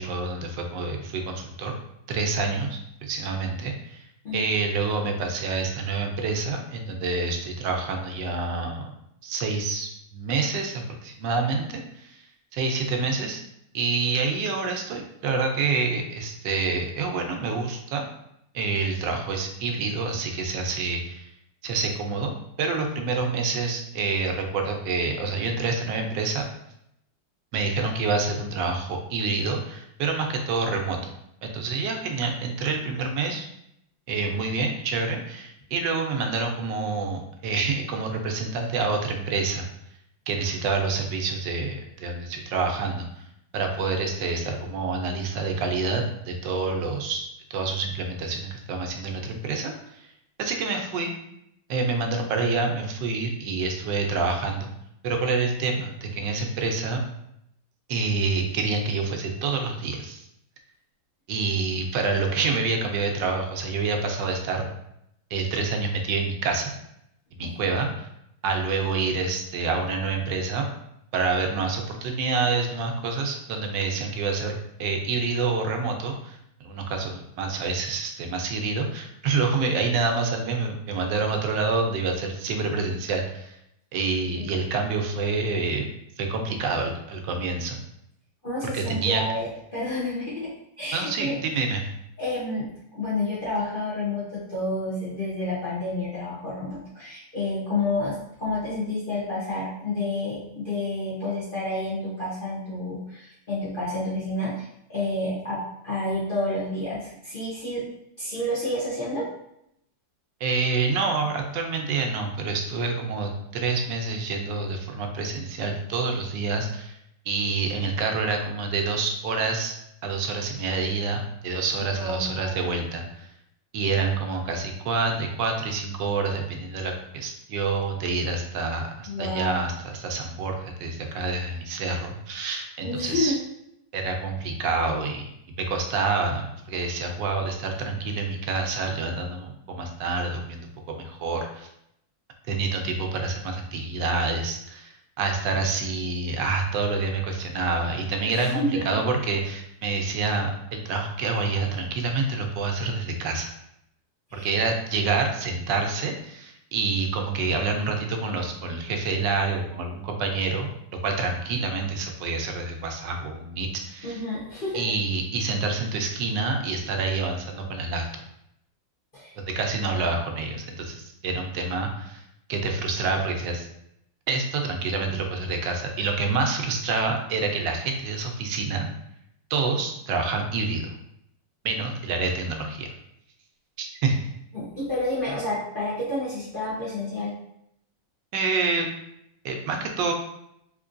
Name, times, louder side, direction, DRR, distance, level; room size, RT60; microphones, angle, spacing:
voice 1, 0.0-1.7 2.1-4.0 4.3-8.9 9.2-12.2 12.5-13.4 13.7-18.1 18.5-21.3 21.6-22.3 22.6-26.5 27.5-31.1 31.4-33.5 34.1-39.7 40.3-43.2 43.5-50.1 50.4-51.1 51.7-54.7 55.0-57.0 57.9-60.2 61.3-64.7 65.3-66.7 67.3-68.1 68.4-70.7 71.1-83.5 83.9-85.9 86.2-87.8 88.7-89.2 90.9-91.8 110.4-117.0 117.3-119.8 120.0-123.3 123.7-133.3 133.9-135.3 135.6-141.7 142.5-153.5 154.3-164.2 164.7-168.2 169.4-172.2 172.5-173.7 174.3-178.9 179.5-180.9 181.6-182.9 183.8-184.3 188.3-188.9 189.4-190.1, right 4 dB, 85° right, 3 dB, 1.3 m, -27 dB
voice 2, 88.4-90.5 90.8-91.4 92.2-107.9 108.2-109.3 121.8-122.8 129.1-129.5 132.8-133.4 148.3-149.1 154.3-154.5 164.0-164.8 169.1-169.3 184.5-187.4, left 2 dB, 40° left, -9 dB, 0.8 m, -29 dB
3.6 x 3.1 x 2.5 m, 0.77 s
omnidirectional pair, 1.9 m